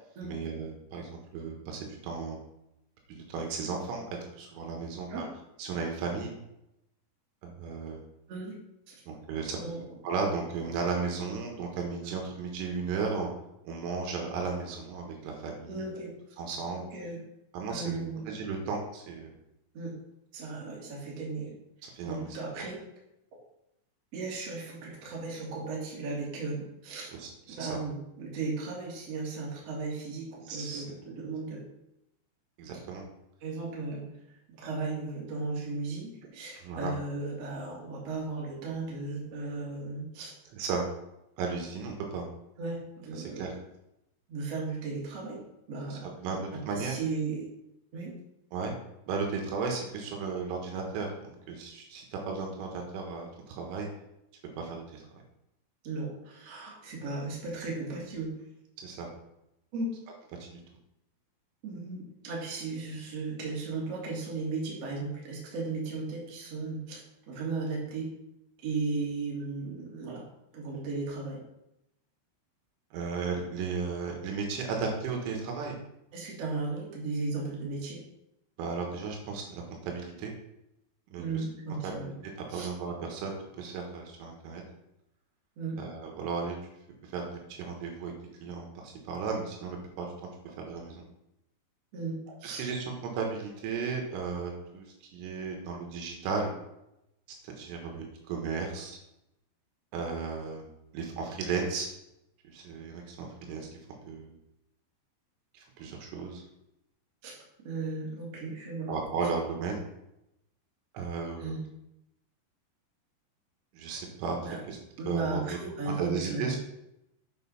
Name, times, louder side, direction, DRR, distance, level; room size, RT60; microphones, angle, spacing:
voice 1, 0.2-2.4 3.1-4.1 4.4-5.3 5.6-6.3 7.4-8.0 9.1-13.3 13.6-15.9 16.4-16.8 17.5-19.3 21.9-22.2 27.2-27.8 30.5-30.9 32.6-33.1 36.6-36.9 40.5-40.8 41.4-42.3 43.1-43.5 45.9-47.0 48.5-48.7 49.1-53.9 54.6-55.0 58.8-59.1 60.5-60.6 72.9-75.8 78.6-80.3 81.1-81.5 81.8-81.9 82.5-84.6 85.8-86.6 87.1-88.1 88.4-90.1 90.6-91.0 92.4-94.9 95.1-96.5 97.4-99.0 99.9-100.7 100.9-101.9 102.5-103.7 104.1-104.4 105.5-106.4 108.9-109.8 110.9-111.6 113.7-114.4 114.7-114.8 115.1-115.6 116.0-116.6, right 5 dB, 75° right, 1 dB, 3.8 m, -35 dB
voice 2, 9.5-9.9 15.7-16.1 16.7-17.2 17.7-18.2 19.7-19.9 20.3-21.5 22.0-22.8 23.3-23.4 24.1-27.1 27.5-31.6 33.4-34.1 34.5-40.4 42.6-43.5 44.3-45.4 45.7-46.1 46.7-47.5 47.9-48.1 55.8-58.3 59.7-59.9 61.6-68.1 68.6-70.3 70.5-71.4 76.1-78.0 81.2-82.1 82.5-82.7 85.6-85.8 91.9-92.7 107.2-107.4 107.6-108.9 111.4-111.6 114.4-114.6 115.0-116.5, right 3 dB, 40° right, -3 dB, 2.5 m, -36 dB
9.1 x 5.2 x 5.7 m, 0.85 s
omnidirectional pair, 6.0 m